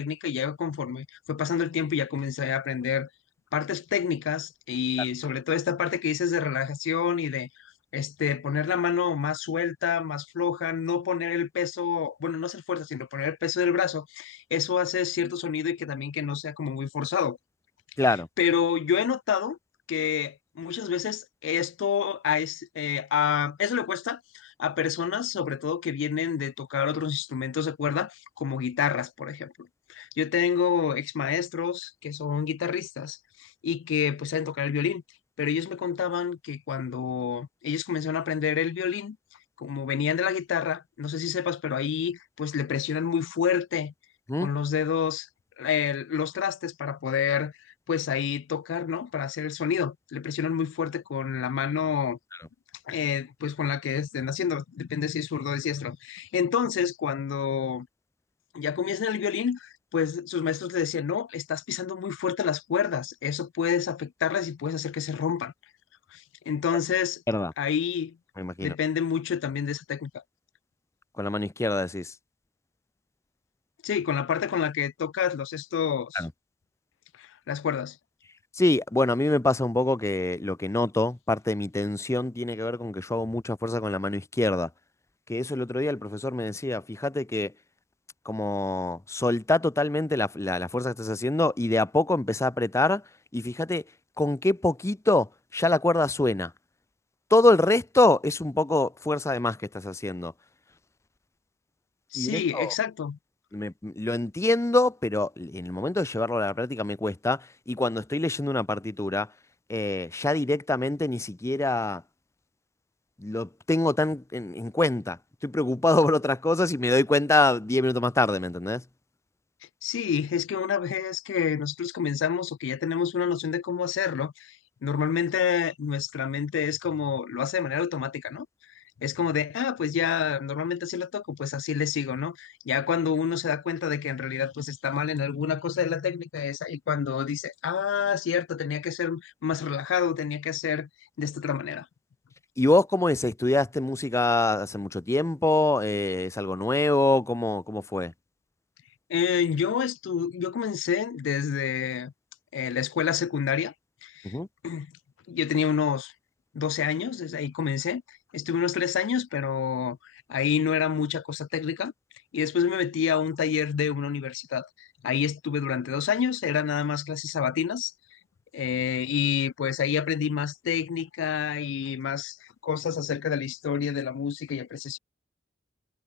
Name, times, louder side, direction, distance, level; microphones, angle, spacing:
voice 1, 0.0-3.1 3.5-7.5 7.9-17.4 18.4-19.6 19.9-29.5 29.9-35.0 35.4-39.2 39.6-43.9 44.4-45.3 45.6-47.5 47.9-52.2 52.9-57.9 58.5-65.5 66.1-67.2 67.6-68.1 68.6-70.1 73.8-76.3 77.2-78.0 102.1-103.2 119.8-124.6 124.8-128.5 129.0-140.9 141.2-141.9 149.1-152.1 152.5-153.7 154.0-154.4 154.6-154.9 155.3-156.1 156.5-160.0 160.3-161.9 162.3-167.9 168.5-172.4 172.6-175.0, left 7 dB, 90° left, 0.3 m, -28 dB
voice 2, 68.4-68.7 71.2-72.1 76.1-76.3 78.5-84.7 85.3-87.5 88.3-93.0 93.3-93.8 94.2-96.5 97.3-100.3 102.1-102.7 103.5-109.3 109.7-112.0 113.2-118.8 142.6-148.1 154.2-154.5, left 2 dB, 15° left, 0.5 m, -25 dB
head